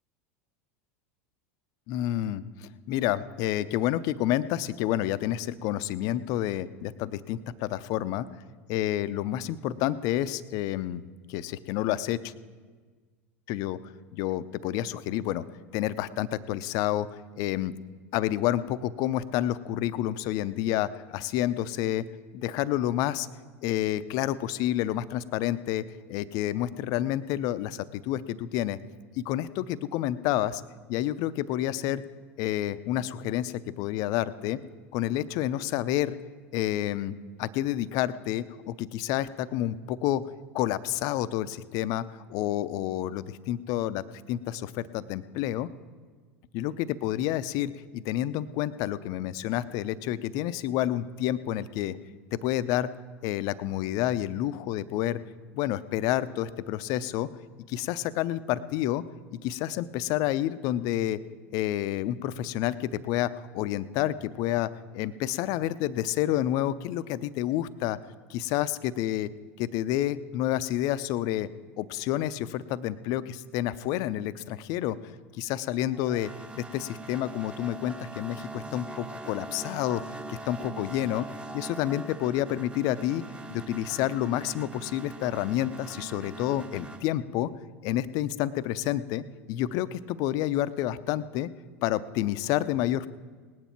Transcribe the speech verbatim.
Mm, mira, eh, qué bueno que comentas y que bueno, ya tienes el conocimiento de, de estas distintas plataformas. Eh, lo más importante es em, que si es que no lo has hecho, yo, yo te podría sugerir, bueno, tener bastante actualizado, em, averiguar un poco cómo están los currículums hoy en día haciéndose, dejarlo lo más eh, claro posible, lo más transparente, eh, que demuestre realmente lo- las aptitudes que tú tienes. Y con esto que tú comentabas, ya yo creo que podría ser eh, una sugerencia que podría darte, con el hecho de no saber em, a qué dedicarte o que quizás está como un poco colapsado todo el sistema o, o los distintos, las distintas ofertas de empleo. Yo lo que te podría decir, y teniendo en cuenta lo que me mencionaste, del hecho de que tienes igual un tiempo en el que te puedes dar eh, la comodidad y el lujo de poder, bueno, esperar todo este proceso y quizás sacarle el partido y quizás empezar a ir donde eh, un profesional que te pueda orientar, que pueda empezar a ver desde cero de nuevo qué es lo que a ti te gusta, quizás que te, que te dé nuevas ideas sobre opciones y ofertas de empleo que estén afuera, en el extranjero, quizás saliendo de, de este sistema, como tú me cuentas, que en México está un poco colapsado, que está un poco lleno, y eso también te podría permitir a ti de utilizar lo máximo posible estas herramientas y sobre todo el tiempo en este instante presente, y yo creo que esto podría ayudarte bastante para optimizar de mayor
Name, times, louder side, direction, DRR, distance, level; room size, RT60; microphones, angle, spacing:
voice 1, 1.9-8.3 8.7-11.0 11.3-12.3 13.5-13.8 14.1-15.4 15.7-17.1 17.4-17.7 18.1-22.1 22.3-23.3 23.6-28.8 29.2-30.6 30.9-32.0 32.4-34.6 34.9-36.2 36.5-40.2 40.5-45.7 46.5-52.0 52.3-52.9 53.2-55.2 55.5-57.3 57.7-59.0 59.3-61.2 61.5-68.0 68.3-69.3 69.6-71.5 71.8-75.0 75.3-80.0 80.3-81.3 81.5-83.2 83.5-87.5 87.8-91.5 91.8-93.1, left 13 dB, 50° left, 16 dB, 0.6 m, -29 dB
sound 1, 75.9-87.0, right 3 dB, 15° right, 1.1 m, -42 dB
19.0 x 9.2 x 4.5 m, 1.5 s
figure-of-eight pair, 80°, 8 cm